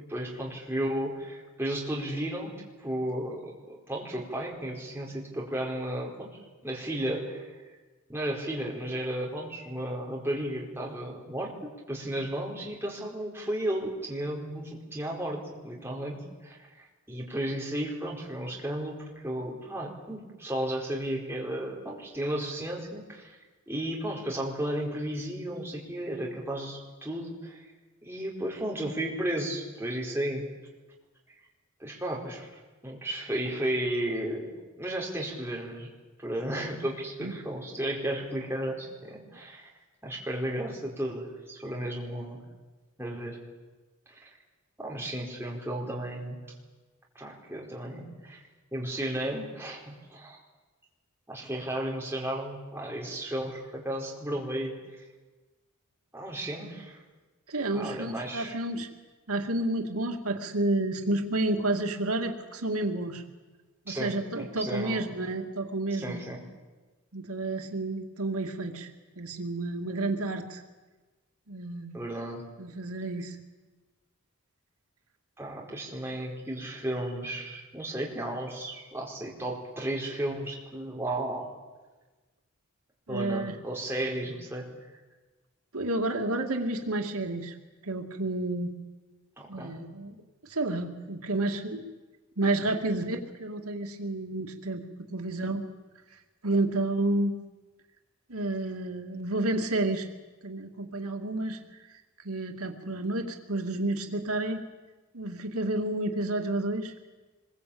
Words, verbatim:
Depois, pronto, viu, depois eles todos viram, tipo, pronto, o pai tinha deficiência, tipo, a pegar numa, pronto, na filha, não era filha, mas era, pronto, uma rapariga que estava morta, tipo assim nas mãos, e pensavam que foi ele que tinha, tinha a morte, literalmente. E depois disso aí, pronto, foi um escândalo, porque ele, pá, o pessoal já sabia que era, pronto, tinha uma deficiência, e pronto, pensavam que ele era imprevisível, não sei o quê, era capaz de tudo, e depois, pronto, ele foi preso, depois disso aí. Pois pá, pois, pronto, foi, foi... Mas acho que tens que ver mesmo, para, para perceber, bom, se tiver que a explicar, acho que é, acho que perde a graça toda, se for mesmo a ver. Ah, mas sim, se foi um filme também, pá, que eu também emocionei. Acho que é raro emocionar-me. Ah, esses filmes, por acaso, quebrou-me aí. Ah, mas sim. Sim, há, uns Ah, filmes, mais. há, filmes, há filmes muito bons, pá, que se, se nos põem quase a chorar é porque são mesmo bons. Ou Sim, seja, to- sim, tocam mesmo, não sim, é? Tocam sim, mesmo. sim. Então é assim, tão bem feitos. É assim uma, uma grande arte É verdade. a fazer isso. Pá, depois também aqui dos filmes, não sei, tem alguns, lá sei, top três filmes que, uau, ou não, Eh, ou séries, não sei. eu agora, agora tenho visto mais séries, que é o que, Ok. sei lá, o que é mais, mais rápido de ver, porque eu não tenho assim muito tempo para televisão. E então eh, vou vendo séries. Tenho, acompanho algumas que acabo por à noite, depois dos miúdos se deitarem, fico a ver um episódio ou dois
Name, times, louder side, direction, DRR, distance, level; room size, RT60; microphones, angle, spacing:
voice 1, 0.1-2.5 2.8-7.5 8.1-16.6 17.1-23.3 23.7-27.7 28.0-30.4 31.8-32.5 32.8-34.5 34.8-35.9 36.2-39.6 40.0-42.4 43.0-43.4 44.8-46.4 47.1-48.4 48.7-50.4 51.3-54.7 56.1-57.0 57.7-58.6 63.9-65.1 66.0-66.4 71.9-72.4 75.4-81.5 83.1-84.7 89.4-89.7, right 1 dB, 10° right, -2 dB, 4.7 m, -34 dB
voice 2, 57.5-58.9 59.3-63.2 63.9-66.2 67.1-68.9 69.2-70.6 71.5-72.0 72.6-73.4 83.1-83.5 85.7-87.6 87.8-88.7 89.5-90.2 90.4-91.9 92.4-94.8 95.1-95.6 96.1-97.4 98.3-100.1 100.4-102.0 102.2-104.6 105.1-106.9, right 2 dB, 85° right, 4 dB, 2.4 m, -30 dB
26.5 x 22.0 x 8.7 m, 1.3 s
head